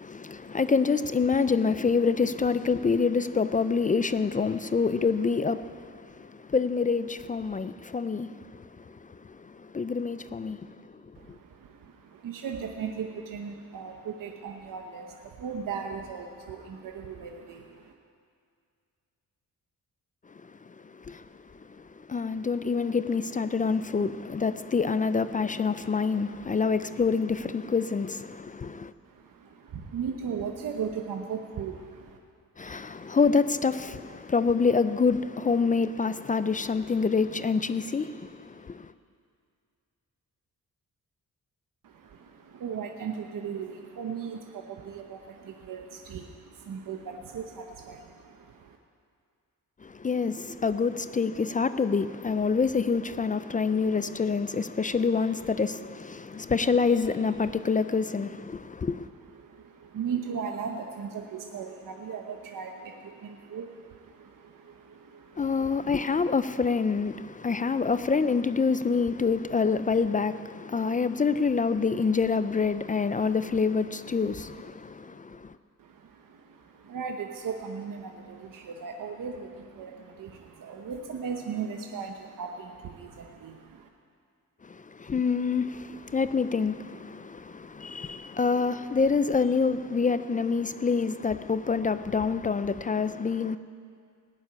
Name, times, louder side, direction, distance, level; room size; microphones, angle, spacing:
voice 1, 0.0-10.7 11.3-11.4 20.3-28.9 32.6-38.9 49.8-59.1 65.4-75.6 84.6-93.6, left 5 dB, 25° left, 0.4 m, -27 dB
voice 2, 11.2-17.9 29.0-32.2 41.8-48.8 59.3-66.1 75.8-83.9, right 6 dB, 70° right, 1.1 m, -37 dB
17.5 x 7.4 x 9.3 m
wide cardioid pair, 135°, 34 cm